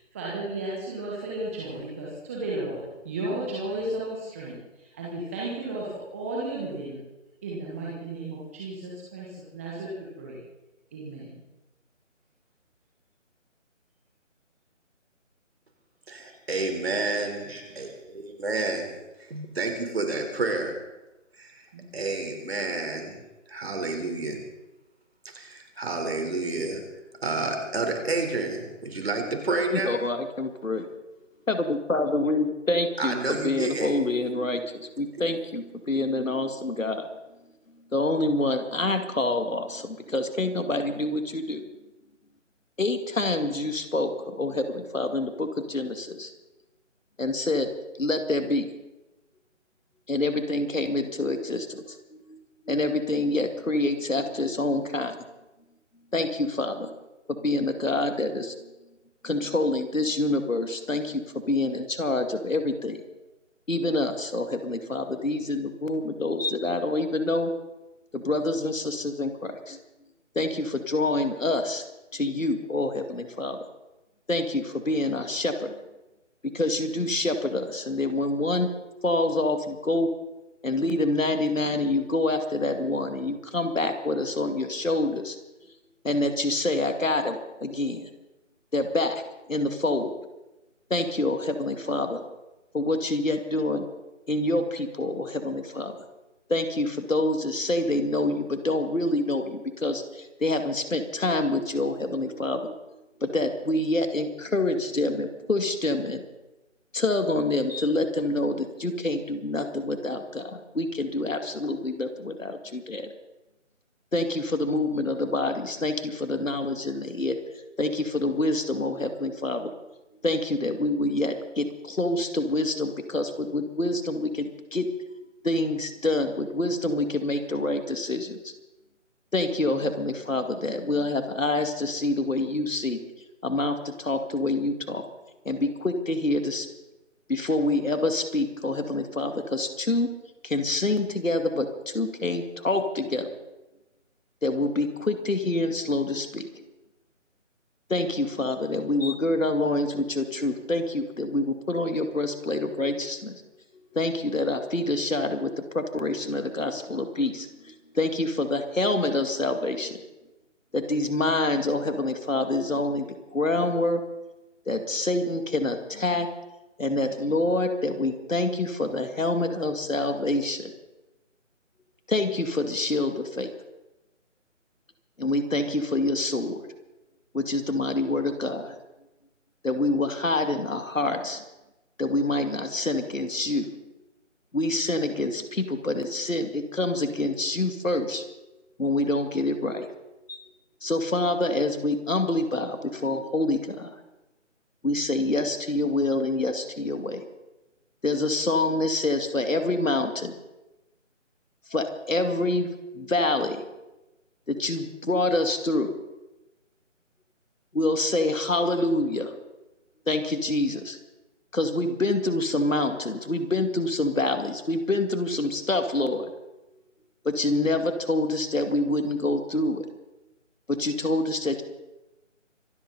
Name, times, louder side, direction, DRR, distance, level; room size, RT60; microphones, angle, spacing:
voice 1, 0.0-7.0 7.4-10.4 10.9-11.4 16.9-17.8 21.7-21.8, right 2 dB, 10° right, -4 dB, 1.3 m, -34 dB
voice 2, 16.1-18.9 19.2-20.8 21.4-21.7 21.9-24.4 25.2-26.8 27.2-30.0 33.0-33.9, right 3 dB, 50° right, 4 dB, 4.0 m, -30 dB
voice 3, 29.7-30.9 31.5-37.1 37.9-41.6 42.8-46.3 47.2-47.7 48.0-48.7 50.1-52.4 52.7-55.2 56.1-56.9 57.3-58.5 59.2-63.0 63.7-67.5 68.1-69.8 70.4-71.8 72.1-73.6 74.3-75.7 76.5-78.7 79.0-80.1 80.6-85.4 86.0-88.0 88.7-89.2 89.5-90.1 90.9-92.2 92.7-93.9 94.3-96.0 96.5-102.8 103.2-106.2 106.9-113.1 114.1-117.4 117.8-119.7 120.2-124.9 125.4-128.5 129.3-133.0 133.4-135.0 135.5-136.7 137.3-140.1 140.4-143.3 144.4-146.5 147.9-153.4 153.9-160.0 160.7-164.0 164.7-166.3 166.8-170.7 172.1-173.5 175.2-176.6 177.3-178.7 179.6-181.4 182.0-183.7 184.5-188.2 188.8-189.9 190.3-190.4 190.8-194.0 194.8-197.2 198.0-200.3 201.7-202.7 202.9-203.6 204.5-205.9 207.7-209.3 210.1-211.0 211.5-216.3 217.2-219.9 220.7-221.6, left 2 dB, 80° left, 7 dB, 2.3 m, -26 dB
25.5 x 13.0 x 4.1 m, 1.0 s
figure-of-eight pair, 160°, 38 cm